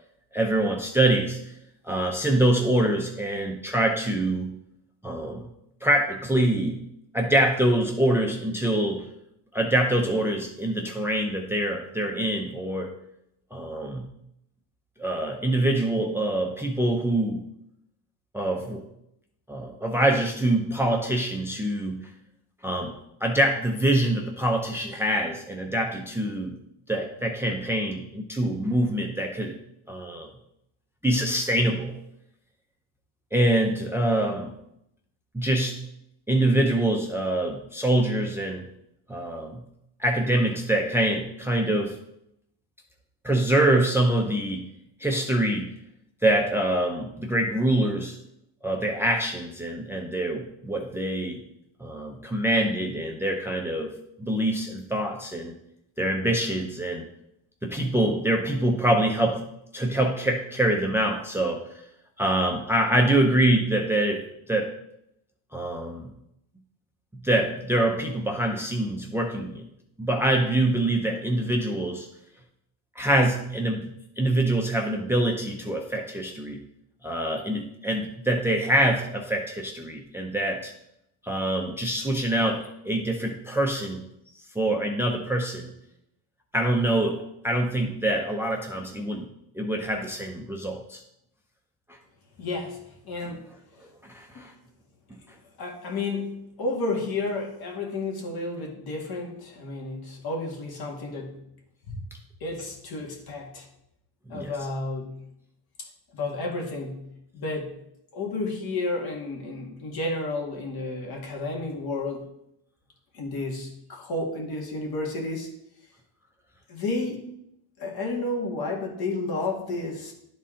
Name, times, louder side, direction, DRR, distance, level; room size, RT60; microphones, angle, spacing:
voice 1, 0.3-1.4 1.8-4.5 5.0-5.5 5.8-6.8 7.1-9.0 9.5-12.9 13.5-14.1 15.0-17.4 18.3-18.8 19.5-22.1 22.6-22.9 23.2-26.5 26.9-29.5 29.9-30.3 31.0-31.9 33.3-34.5 35.3-35.8 36.3-38.7 39.1-39.6 40.0-42.0 43.2-44.7 45.0-45.7 46.2-48.2 48.6-51.4 51.8-53.9 54.2-55.5 56.0-57.1 57.6-59.4 59.7-61.8 62.2-64.7 65.5-66.1 67.1-69.6 70.0-72.1 73.0-73.8 74.2-76.6 77.0-80.7 81.2-84.0 84.5-85.7 86.5-89.3 89.5-91.0 94.0-94.5 104.3-104.5, right 1 dB, 5° right, 1 dB, 0.6 m, -25 dB
voice 2, 92.4-92.8 93.0-93.4 94.4-94.5 95.6-101.4 101.9-102.0 102.4-103.7 104.3-105.2 105.8-105.9 106.1-107.8 108.1-112.3 113.1-115.5 116.7-117.3 117.8-120.1, left 2 dB, 55° left, 1 dB, 1.9 m, -31 dB
11.0 x 4.2 x 3.7 m, 0.78 s
cardioid pair, 135°, 43 cm